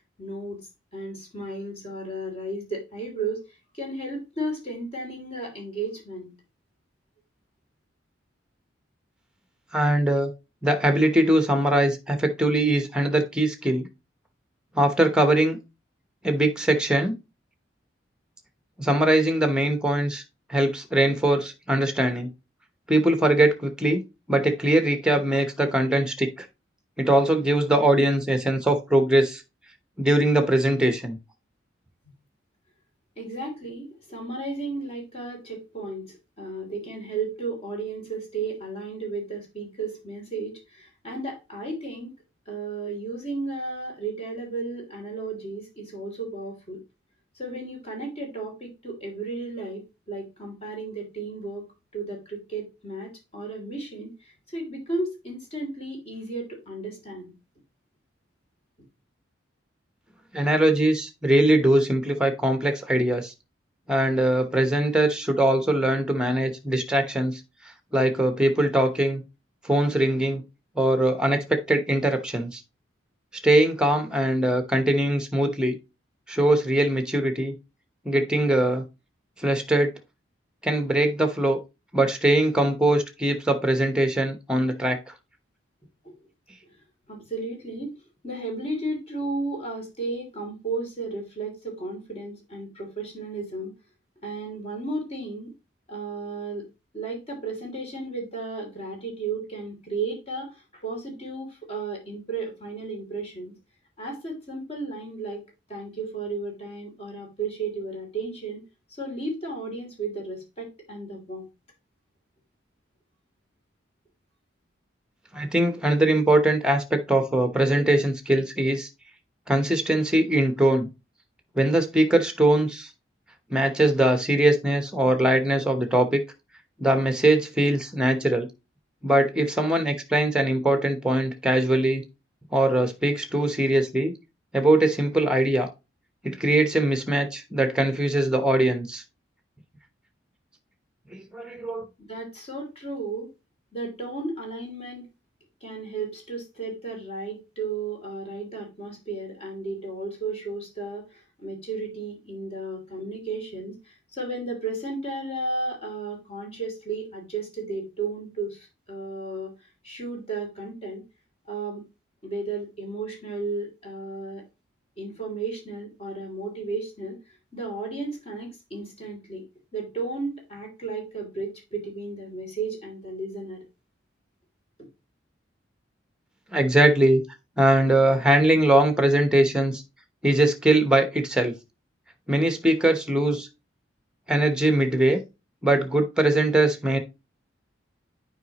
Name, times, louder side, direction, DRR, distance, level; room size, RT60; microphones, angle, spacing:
voice 1, 0.2-0.6 0.9-3.4 3.7-6.3 33.2-42.1 42.5-46.8 47.3-49.8 50.1-51.7 51.9-57.3 87.1-87.9 88.2-93.7 94.2-95.5 95.9-96.6 96.9-103.5 104.0-105.4 105.7-108.6 108.9-111.5 142.1-143.3 143.7-145.1 145.6-161.0 161.5-161.8 162.2-164.4 165.0-167.2 167.5-169.4 169.7-173.6, right 3 dB, 30° left, 0 dB, 2.9 m, -34 dB
voice 2, 9.7-10.3 10.6-13.9 14.7-15.6 16.2-17.1 18.8-20.2 20.5-22.3 22.9-24.0 24.3-26.5 27.0-29.4 30.0-31.2 60.3-63.3 63.9-67.4 67.9-69.2 69.6-70.4 70.7-72.6 73.4-75.7 76.3-77.5 78.0-78.8 79.4-79.9 80.6-81.6 81.9-85.0 115.3-118.9 119.5-120.9 121.5-122.9 123.5-126.2 126.8-128.5 129.0-132.0 132.5-134.1 134.5-135.7 136.2-139.0 141.1-141.8 176.5-177.2 177.6-179.8 180.2-181.5 182.3-183.5 184.3-185.2 185.6-187.0, right 1 dB, 5° right, 6 dB, 0.9 m, -21 dB
9.2 x 5.0 x 3.0 m, 0.26 s
head